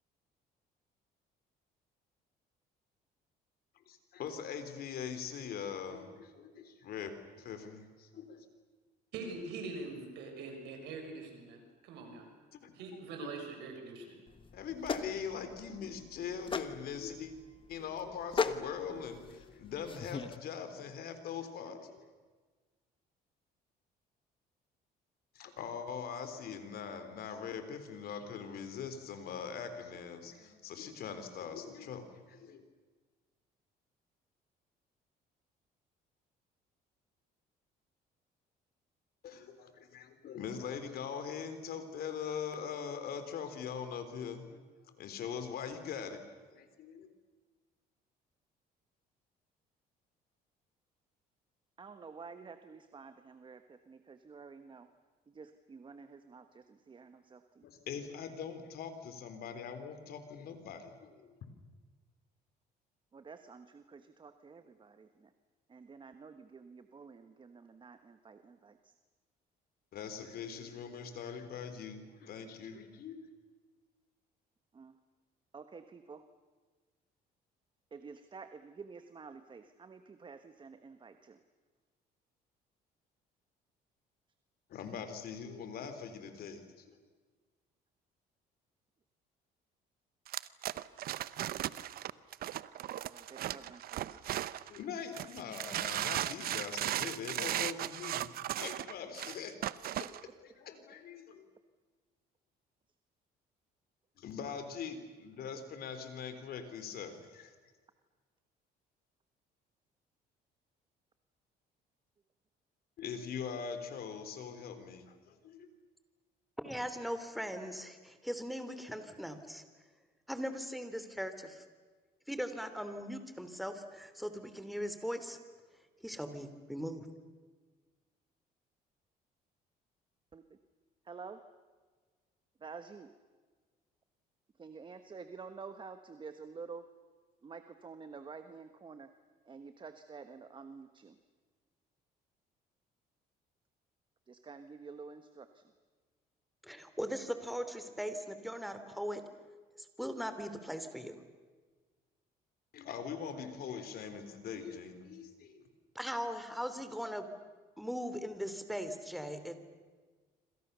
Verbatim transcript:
What's the H V A C, uh, Red Tiffany? Heating, heating, and, and and air conditioning, man. Come on now. Heat, ventilation, air conditioning. Everybody ain't like you, Miss Jill, and is in all parts of the world and done half the jobs in half those parts. Oh, I see it now. Now, Red Epiphany knew I couldn't resist some uh, acronyms, so she trying to start some trouble. Miss Lady, go ahead and tote that uh, uh, uh trophy on up here and show us why you got it. I don't know why you have to respond to him, Rare Epiphany, because you already know. He just be running his mouth just to be hearing himself to you. If I don't talk to somebody, I won't talk to nobody. Well, that's untrue because you talk to everybody. And then I know you give them your bullying, giving them the non-invite invites. That's a vicious rumor started by you. Thank you. Mm. Okay, people. If you start, if you give me a smiley face, how many people has he sent an invite to? I'm about to see who will lie for you today. Night. Oh, these guys are good. They don't know for you. I'm about to see that. Baljeet does pronounce your name correctly, sir. If you are a troll, so help me. He has no friends. His name we can't pronounce. I've never seen this character. If he does not unmute himself so that we can hear his voice, he shall be removed. Hello? Baljeet. Can you answer? If you don't know how to, there's a little microphone in the right-hand corner, and you touch that and it'll unmute you. Just kind of give you a little instruction. Well, this is a poetry space, and if you're not a poet, this will not be the place for you. Uh, we won't be poet shaming today, Jay. How how's he going to move in this space, Jay? It...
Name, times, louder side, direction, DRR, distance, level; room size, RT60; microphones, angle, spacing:
voice 1, 3.9-8.5 12.5-12.7 13.2-13.3 14.5-17.3 17.7-22.1 25.3-32.6 39.2-44.6 44.9-46.3 46.5-47.1 57.6-61.4 69.9-73.2 84.7-87.0 94.7-101.4 104.2-107.5 113.0-115.7 152.7-155.7, left 7 dB, 65° left, 9 dB, 3.8 m, -42 dB
voice 2, 9.1-12.3 12.7-14.2, right 3 dB, 85° right, 4 dB, 6.8 m, -43 dB
sound 1, 14.3-20.4, left 5 dB, 30° left, 1.4 m, -39 dB
voice 3, 51.8-54.9 55.3-58.0 63.1-65.3 65.7-68.9 74.7-75.0 75.5-76.2 77.9-81.4 93.1-94.2 130.3-130.6 131.0-131.4 132.6-133.1 134.6-136.9 137.4-139.1 139.4-141.2 144.3-145.7, right 5 dB, 30° right, 9 dB, 1.3 m, -50 dB
sound 2, 90.3-94.8 95.2-100.2, right 13 dB, 60° right, 0.8 m, -37 dB
voice 4, 116.6-119.6 120.3-121.6 122.3-125.4 126.0-127.1 146.6-149.2 150.0-151.1 155.9-157.3 157.8-159.5, equal, ahead, 8 dB, 3.0 m, -39 dB
27.0 x 27.0 x 6.9 m, 1.4 s
cardioid pair, 110°, 17 cm